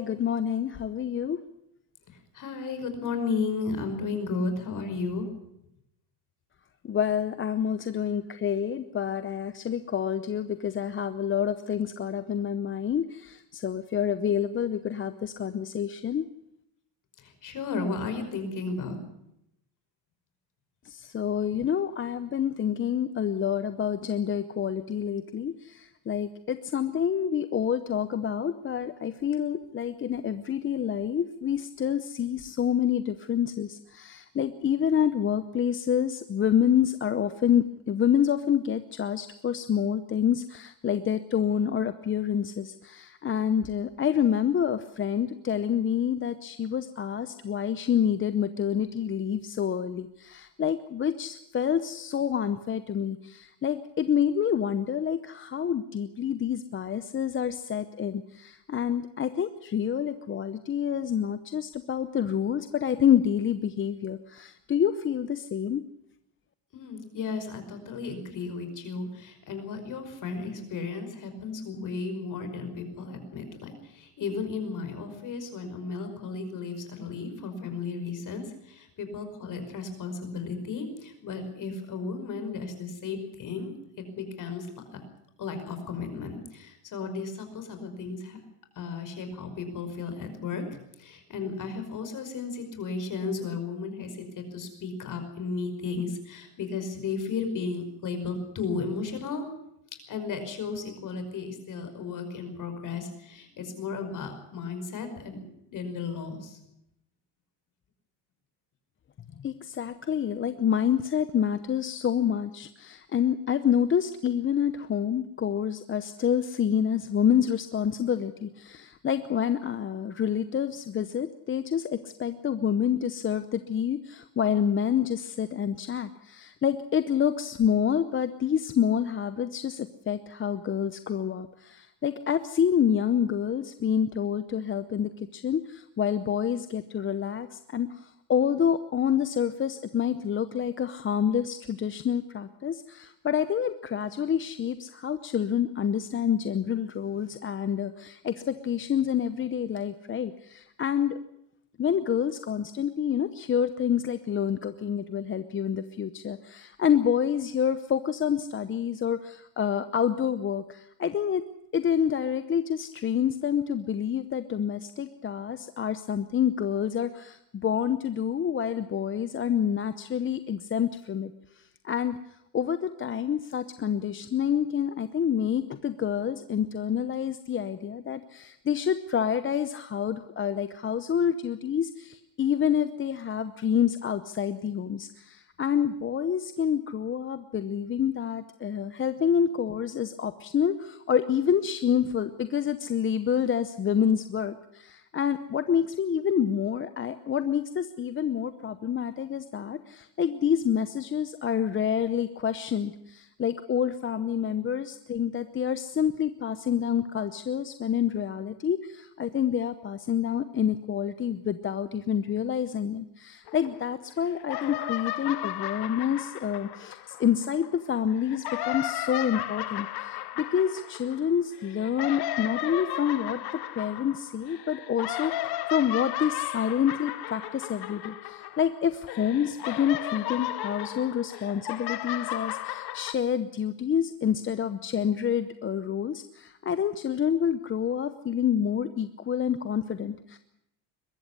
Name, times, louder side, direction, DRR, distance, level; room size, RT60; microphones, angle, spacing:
voice 1, 0.0-1.4 6.8-16.2 20.8-65.8 109.4-151.2 151.8-161.4 161.7-223.4 223.8-240.4, left 8 dB, 30° left, 11 dB, 0.8 m, -28 dB
voice 2, 2.3-5.3 17.2-19.0 66.7-83.7 84.0-85.0 85.4-88.4 88.8-90.6 91.0-99.5 100.1-106.6, left 4 dB, 45° left, 7 dB, 5.4 m, -34 dB
sound 1, 213.5-214.1 214.4-217.7 218.2-228.8 229.1-233.1, left 16 dB, 60° left, 1.1 m, -34 dB
22.0 x 13.5 x 9.8 m, 0.79 s
cardioid pair, 130°, 43 cm